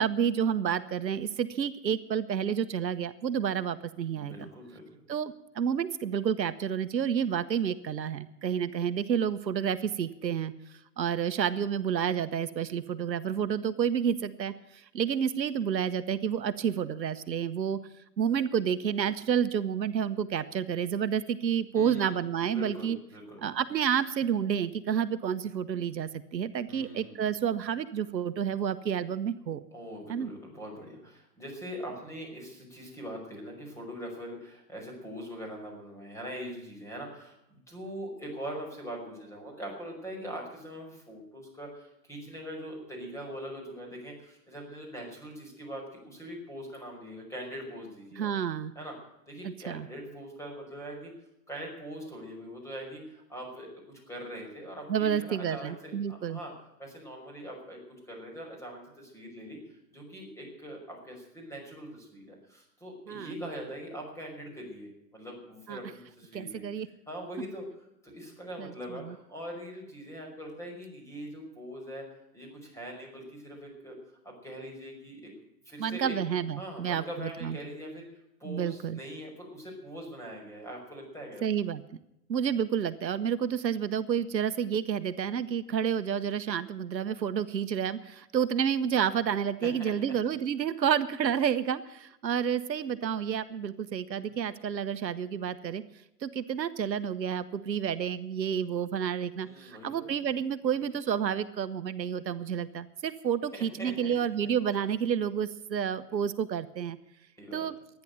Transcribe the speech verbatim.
अभी जो हम बात कर रहे हैं इससे ठीक एक पल पहले जो चला गया वो दोबारा वापस नहीं आएगा। तो मोमेंट्स बिल्कुल कैप्चर होने चाहिए और ये वाक़ई में एक कला है, कहीं न कहीं। देखिए लोग फ़ोटोग्राफ़ी सीखते हैं और शादियों में बुलाया जाता है स्पेशली फ़ोटोग्राफ़र, फ़ोटो तो कोई भी खींच सकता है, लेकिन इसलिए तो बुलाया जाता है कि वो अच्छी फ़ोटोग्राफ्स लें, वो मोमेंट को देखें, नेचुरल जो मोमेंट है उनको कैप्चर करें, ज़बरदस्ती की पोज़ ना बनवाएँ बल्कि अ, अपने आप से ढूँढें कि कहाँ पे कौन-सी फ़ोटो ली जा सकती है ताकि एक अ, स्वाभाविक जो फ़ोटो है वो आपकी एल्बम में हो, है ना? जैसे आपने इस चीज़ की बात करी ना कि फ़ोटोग्राफ़र ऐसे पोज़ वग़ैरह ना बनवाएँ, है ना? ये जो चीज़ें, है ना? तो एक और मैं आपसे बात पूछना चाहूँगा कि आपको लगता है कि आज के समय में फ़ोटोज़ का खींचने का जो तरीका है वो अलग हो चुका है? देखें, जैसे आपने जो नेचुरल चीज़ की बात की उसे भी एक पोज़ का नाम दिया गया, कैंडिड पोज़ दीजिए आप, हाँ, है ना? देखिए अच्छा। कैंडिड पोज़ का मतलब है कि कैंडिड पोज़ थोड़ी है कोई, वो तो है कि आप कुछ कर रहे थे और आपकी है ना ज़बरदस्ती कर रहे अचानक से हैं, अ, बिल्कुल। हाँ, वैसे नॉर्मली आप अ, कुछ कर रहे थे और अचानक से तस्वीर ले ली, जो कि एक आप कह सकते हैं नेचुरल तस्वीर है। तो ये हाँ, कहा जाता है कि आप कैंडिड करिए, मतलब वो फिर हाँ, अपनी तस्वीर कैसे लें। करिए? हाँ, वही तो। तो इसका क्या सच मतलब है? में। और ये जो चीज़ें हैं आपको लगता है कि ये जो पोज़ है, ये कुछ है नहीं बल्कि सिर्फ़ एक आप कह लीजिए कि एक फिर मन से का एक वहम है, हाँ, हाँ, मैं मन का आपको वहम है बताऊँ कह तो। लीजिए या फिर पोज़ बिल्कुल। नहीं है पर उसे पोज़ बनाया गया है। आपको लगता है क्या ऐसा? सही बात है। मुझे बिल्कुल लगता है और मेरे को तो सच बताऊँ कोई ज़रा सा ये कह देता है ना कि खड़े हो जाओ ज़रा शांत मुद्रा में फ़ोटो खींच रहे हैं हम, तो उतने में ही मुझे आफ़त आने लगती है कि जल्दी करो इतनी देर कौन खड़ा रहेगा। और सही बताऊँ ये आपने बिल्कुल सही कहा। देखिए आजकल अगर शादियों की बात करें तो कितना चलन हो गया है आपको प्री वेडिंग ये वो फलाना-ढिकना। हुँ, अब वो बिल्कुल। प्री वेडिंग में कोई भी तो स्वाभाविक मोमेंट नहीं होता मुझे लगता। सिर्फ़ फ़ोटो खींचने के लिए और वीडियो बनाने के लिए लोग उस पोज़ को करते हैं। सही तो बात है।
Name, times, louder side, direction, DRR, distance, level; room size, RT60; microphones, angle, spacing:
voice 1, 0.0-4.5 5.1-10.5 11.0-17.8 18.2-23.0 23.4-29.6 30.1-30.3 48.2-48.7 49.4-49.9 54.9-56.4 63.1-63.3 65.7-65.8 66.3-66.9 68.6-69.1 75.8-77.6 78.4-79.0 81.4-81.8 82.3-95.8 96.2-107.0 107.5-107.8, right 8 dB, 85° right, 13 dB, 1.1 m, -30 dB
voice 2, 4.1-4.8 21.7-22.2 22.5-23.4 26.7-27.2 29.7-48.3 48.8-48.9 49.3-51.1 51.5-56.5 56.8-57.8 58.1-59.6 59.9-66.7 67.1-67.7 68.0-72.0 72.3-74.0 74.2-75.3 75.7-76.2 76.6-78.1 78.4-81.4 89.6-90.1 99.4-100.1 103.5-104.1 107.4-107.7, equal, 5° left, 0 dB, 5.5 m, -42 dB
14.0 x 10.5 x 9.3 m, 0.84 s
hypercardioid pair, 130°, 49 cm